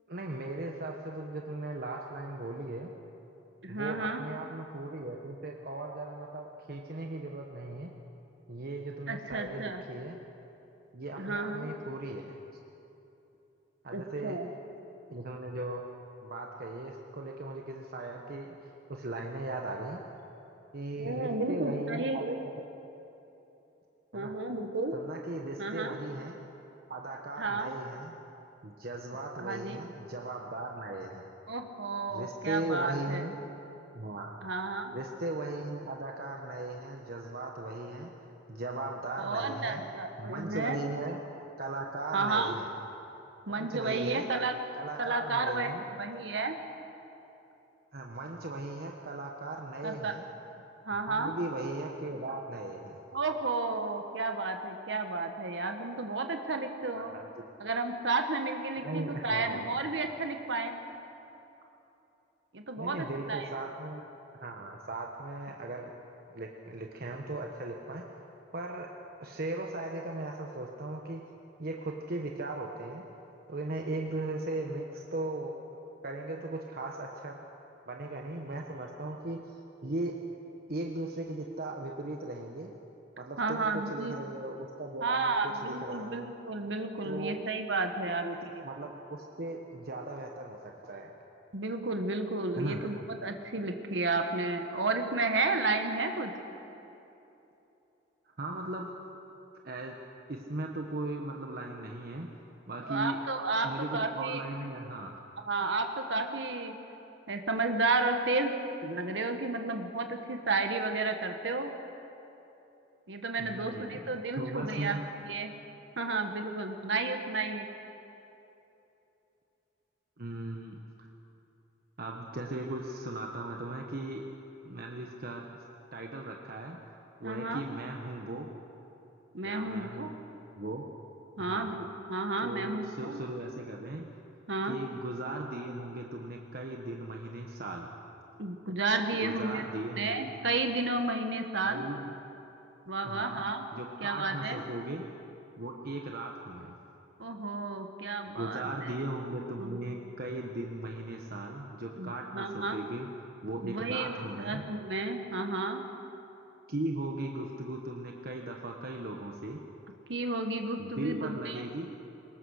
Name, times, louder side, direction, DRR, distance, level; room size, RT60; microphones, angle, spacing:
voice 1, 0.1-2.9 3.7-7.9 8.5-10.2 10.9-12.4 13.8-14.4 15.1-15.8 16.2-20.0 20.7-22.4 24.1-24.3 24.9-26.4 26.9-28.2 28.6-31.3 32.1-33.4 33.9-34.3 34.9-38.1 38.5-39.8 40.2-41.2 41.6-42.7 43.5-44.3 44.7-45.9 47.9-50.3 51.1-53.0 57.0-57.3 58.8-59.6 62.8-64.0 64.3-65.9 66.3-68.0 68.5-68.9 69.2-71.2 71.6-73.0 73.5-75.5 76.0-77.4 77.9-80.1 80.7-82.7 83.2-86.3 87.0-87.4 88.1-88.4 88.6-91.1 92.6-92.8 98.4-98.9 99.6-100.0 100.3-102.3 102.7-103.2 103.6-105.2 113.4-114.0 114.3-115.0 120.2-121.1 122.0-124.2 124.6-125.5 125.9-126.8 127.2-128.5 129.4-130.1 130.6-130.9 131.4-131.7 132.4-134.0 134.7-138.0 139.1-140.3 141.6-142.1 143.0-143.4 143.7-145.1 145.6-146.8 148.3-153.1 153.4-154.6 156.7-159.6 160.8-161.9, right 2 dB, 55° right, 1 dB, 1.2 m, -38 dB
voice 2, 3.6-4.2 9.1-9.8 11.2-11.7 13.9-14.5 21.0-22.2 24.1-24.9 25.6-26.0 27.4-27.7 29.4-29.8 31.5-33.2 34.4-34.9 39.2-40.8 42.1-42.5 43.5-44.6 45.0-45.7 46.0-46.6 49.8-50.1 50.8-51.3 53.1-57.1 57.6-60.8 62.5-63.5 83.4-84.1 85.0-88.3 91.5-96.3 102.8-104.4 105.5-106.7 107.3-108.5 108.8-111.7 113.1-115.0 115.3-115.5 116.0-117.7 127.2-127.7 129.3-130.1 131.4-133.2 134.5-134.8 138.4-141.8 142.9-143.6 144.0-144.6 147.2-148.6 149.6-149.8 152.0-152.8 153.6-155.9 160.1-161.7, right 3 dB, 75° right, 5 dB, 1.4 m, -32 dB
22.0 x 19.5 x 6.4 m, 3.0 s
head